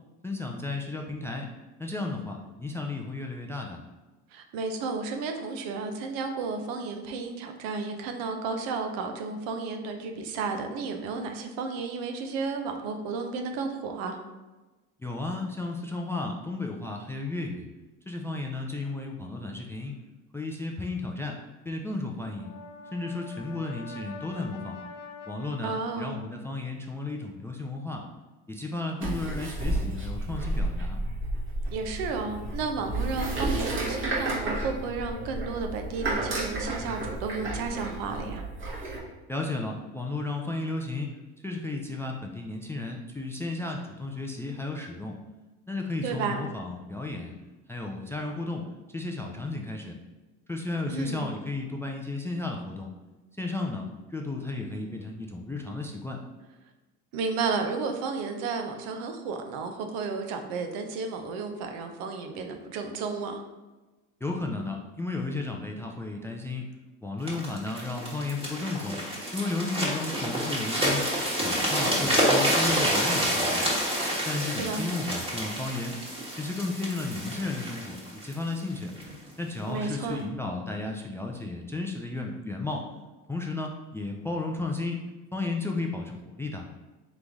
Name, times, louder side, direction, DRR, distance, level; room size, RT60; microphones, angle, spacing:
voice 1, 0.2-1.5 1.8-3.8 15.0-17.7 18.1-20.0 20.3-21.4 21.6-22.5 22.9-24.8 25.3-28.0 28.5-31.0 39.3-41.1 41.4-45.2 45.7-47.3 47.7-50.0 50.5-52.9 53.4-56.2 64.2-66.7 67.0-69.0 69.3-71.1 71.3-73.7 74.2-76.0 76.3-78.9 79.4-82.9 83.3-85.0 85.3-86.7, left 2 dB, 5° left, 1 dB, 0.3 m, -33 dB
voice 2, 4.3-14.2 25.6-26.2 31.7-38.4 46.0-46.4 50.9-51.4 57.1-63.4 74.6-74.8 79.7-80.3, right 4 dB, 70° right, 5 dB, 0.7 m, -32 dB
Brass instrument, 22.2-26.4, left 3 dB, 60° left, 0.9 m, -45 dB
Sitting On Office Chair, 29.0-39.0, right 2 dB, 35° right, 1.2 m, -32 dB
sound 1, 67.3-79.1 79.7-79.9, equal, 15° right, 1.5 m, -28 dB
3.9 x 3.2 x 3.5 m, 1.2 s
supercardioid pair, 95°, 37 cm